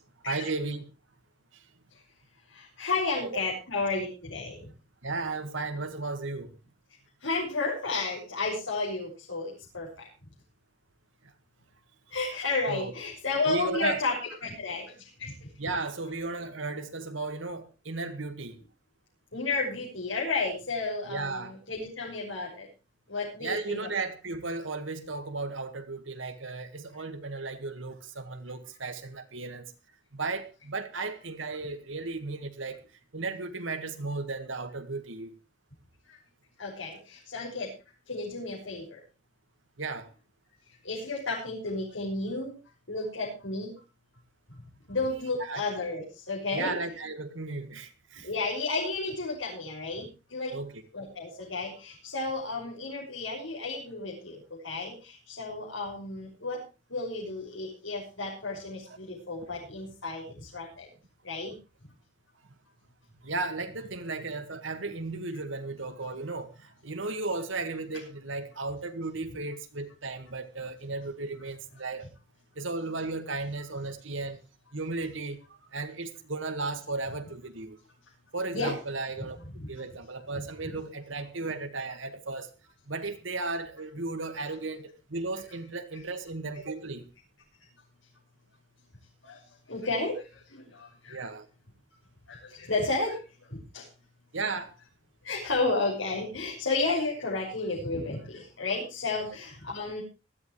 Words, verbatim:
Hi, J B. Hi, Anket. How are you today? Yeah, I'm fine. What about you? I'm perfect. I saw you, so it's perfect. All right. So So what we will be your gonna topic for today? yeah, so we gonna uh, discuss about you know inner beauty. Inner beauty. All right. So Yeah, um, can you tell me about it? What do yeah, you you think know about? that people always talk about outer beauty, like uh, it's all dependent like your looks, someone looks, fashion, appearance. But but I think I really mean it. Like inner beauty matters more than the outer beauty. Okay. So Anket, can you do me a favor? Yeah, If you're talking to me, can you look at me? Don't look others. yeah, Okay. like I looking you. Yeah, you, I you need to look at me, all right? Like Okay. like this, okay? So um inner beauty, I I agree with you, okay? So um what will you do i- if that person is beautiful but inside it's rotten, right? Yeah, like the thing like uh, for every individual when we talk about you know you know you also agree with it like outer beauty fades with time but uh, inner beauty remains like it's all about your kindness, honesty, and humility, and it's gonna last forever to with you. For Yeah. example, I gonna give example, a person may look attractive at a time at first, but if they are rude or arrogant you lose inter- interest in them quickly. Okay. Yeah, That's it. yeah, Oh, okay. So yeah, you're correct. I agree with you, right? So um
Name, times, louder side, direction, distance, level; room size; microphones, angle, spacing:
voice 1, 0.3-0.8 1.5-1.6 5.0-6.5 12.7-12.9 13.5-14.0 15.6-18.6 21.1-21.5 23.4-29.6 30.1-32.8 33.1-35.3 39.8-40.1 45.4-45.6 46.5-48.3 50.5-50.7 63.2-72.1 72.6-74.4 74.7-75.4 75.7-77.8 78.3-82.5 82.9-87.0 91.1-91.5 94.3-94.7, right 3 dB, 80° right, 1.8 m, -35 dB
voice 2, 2.5-4.7 7.2-10.1 12.1-15.3 19.3-22.7 23.1-23.9 36.1-36.2 36.6-37.7 38.1-39.0 40.8-42.5 42.9-43.7 44.9-46.8 48.2-50.5 50.9-56.6 56.9-60.9 61.2-61.5 78.5-78.7 79.5-79.7 89.2-89.4 89.7-91.2 92.3-93.2 93.5-93.9 95.2-100.0, left 3 dB, 85° left, 6.4 m, -32 dB
20.5 x 13.5 x 3.3 m
head